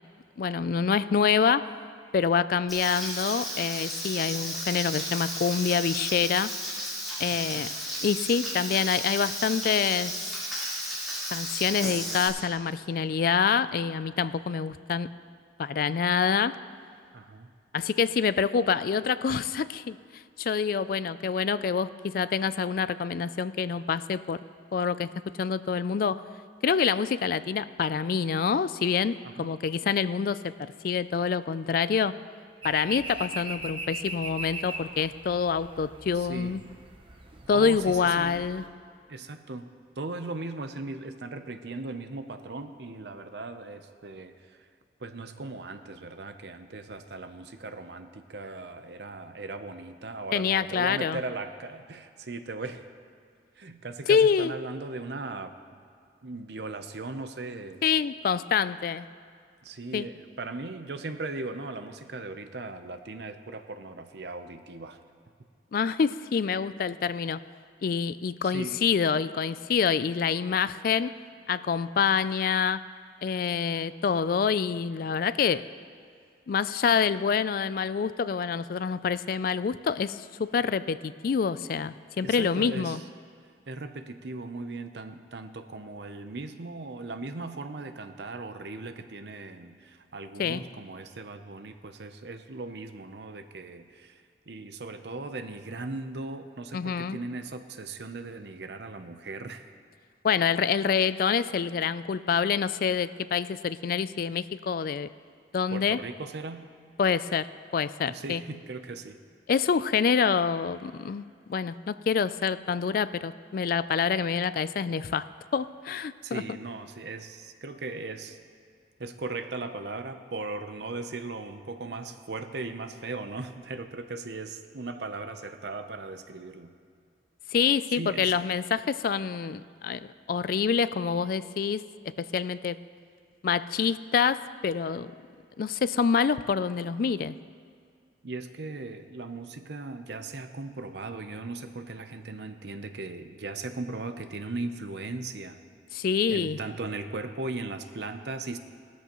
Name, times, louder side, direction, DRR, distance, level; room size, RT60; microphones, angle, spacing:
voice 1, 0.4-1.7 2.1-6.5 7.2-7.7 8.0-10.1 11.3-15.1 15.6-16.6 17.7-24.4 24.7-25.1 25.4-26.2 26.6-32.2 32.6-36.6 37.5-38.6 50.3-51.2 54.1-54.5 57.8-59.1 59.9-60.1 65.7-67.4 67.8-71.1 71.5-72.8 73.2-75.6 76.5-83.0 90.4-90.6 96.7-97.2 100.2-105.1 105.5-106.0 107.0-107.5 107.7-108.4 109.5-111.2 111.5-115.2 115.5-116.4 127.5-130.0 130.3-131.8 132.2-132.8 133.4-135.1 135.6-137.3 145.9-146.6, left 6 dB, 50° left, 15 dB, 0.3 m, -26 dB
Frying (food), 2.7-12.3, equal, ahead, 3.9 m, -34 dB
voice 2, 7.3-7.6 17.1-17.5 29.2-29.5 36.1-36.6 37.5-38.4 39.1-39.7 40.0-44.6 45.0-52.9 53.6-55.5 56.2-57.8 59.6-65.0 68.4-68.8 82.2-83.0 83.7-94.2 94.5-99.7 105.7-106.7 108.1-109.2 116.2-118.4 119.0-126.7 127.9-128.5 138.2-145.6 146.3-148.6, right 3 dB, 65° right, 8 dB, 0.7 m, -38 dB
sound 1, 32.6-38.7, right 2 dB, 30° right, 0.9 m, -40 dB
18.0 x 13.5 x 3.0 m, 2.2 s
head